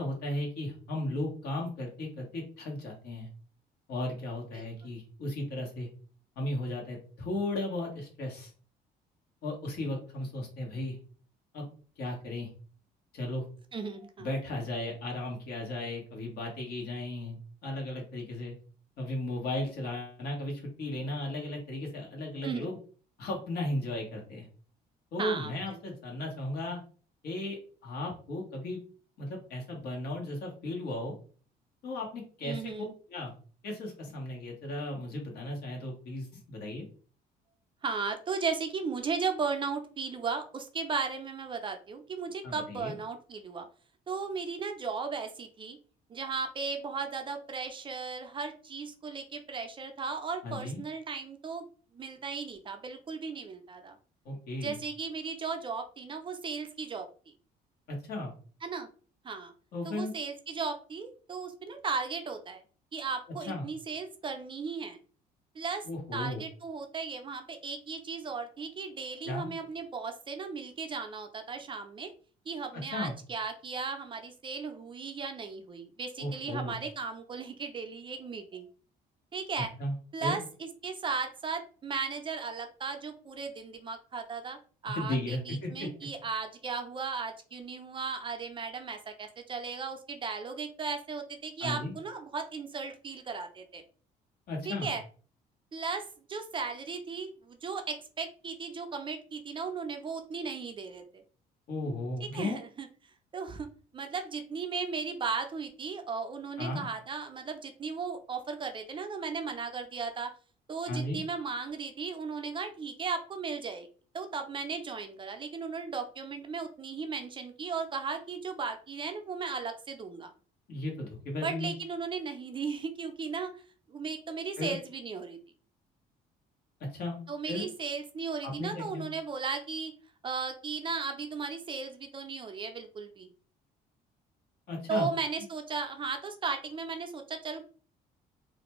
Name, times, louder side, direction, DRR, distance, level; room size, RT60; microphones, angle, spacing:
voice 1, 0.0-3.3 3.9-5.9 6.4-8.5 9.4-11.0 11.5-11.7 12.0-12.5 13.1-13.4 14.2-17.4 17.6-18.5 19.0-22.7 23.2-24.4 25.1-26.8 27.2-28.8 29.2-31.1 31.8-32.6 33.1-33.3 33.6-36.9 42.4-42.9 50.4-50.8 54.2-54.8 57.9-58.3 59.7-60.1 63.5-63.6 65.9-66.4 69.2-69.5 72.9-73.1 76.2-76.7 79.8-79.9 80.2-80.4 84.9-85.9 91.6-91.9 94.5-94.9 101.7-102.6 106.6-106.8 110.9-111.2 120.7-121.7 124.6-124.8 126.8-127.2 127.5-127.7 128.4-129.1 134.7-135.1, left 1 dB, 70° left, -1 dB, 1.2 m, -35 dB
voice 2, 4.5-4.9 13.7-14.3 22.4-22.8 25.2-25.5 32.4-32.9 37.8-43.7 44.1-45.8 46.1-51.6 51.9-54.0 54.6-57.3 58.6-58.9 59.2-59.5 59.8-62.6 62.9-65.0 65.5-65.9 66.1-72.1 72.5-78.7 79.3-79.7 80.1-84.6 84.8-93.8 94.7-95.0 95.7-101.2 102.2-103.7 103.9-110.3 110.7-113.9 114.1-120.3 121.4-123.6 123.9-125.4 127.3-129.9 130.2-133.3 134.9-137.7, right 5 dB, 30° right, 6 dB, 0.4 m, -36 dB
2.5 x 2.2 x 3.0 m, 0.41 s
cardioid pair, 110°, 17 cm